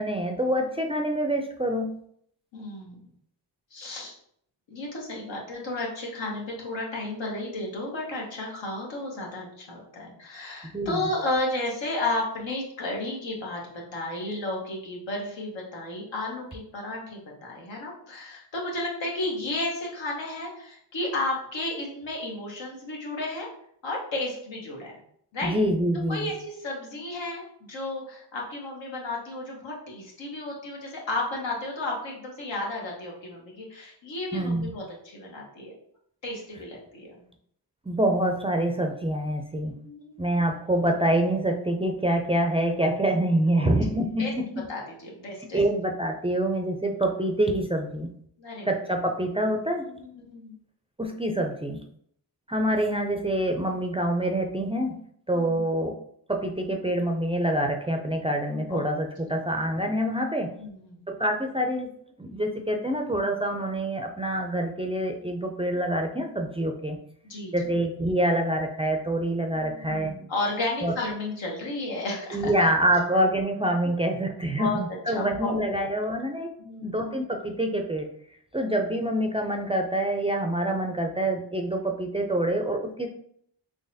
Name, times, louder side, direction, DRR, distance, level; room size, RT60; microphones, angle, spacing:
voice 1, 0.0-1.9 10.7-11.1 25.4-26.3 34.3-34.7 37.9-39.7 40.2-44.5 45.5-48.1 48.7-49.8 51.0-51.8 52.5-55.0 55.3-56.0 56.3-60.5 61.1-61.9 62.2-67.0 67.5-70.1 70.8-70.9 72.3-76.5 76.8-78.1 78.5-83.1, right 1 dB, 15° right, 3 dB, 0.4 m, -26 dB
voice 2, 2.5-3.0 3.7-4.2 4.7-13.6 13.9-23.5 23.8-24.9 25.3-25.5 26.1-35.7 36.2-37.2 39.7-40.2 43.5-43.6 44.2-44.3 44.7-45.6 48.4-48.7 50.0-50.5 55.3-55.6 58.7-58.8 60.5-61.1 67.2-67.7 69.5-72.5 74.6-74.8 75.1-75.6 76.6-77.0, left 2 dB, 80° left, -2 dB, 1.3 m, -33 dB
3.9 x 3.0 x 2.6 m, 0.67 s
cardioid pair, 70°, 44 cm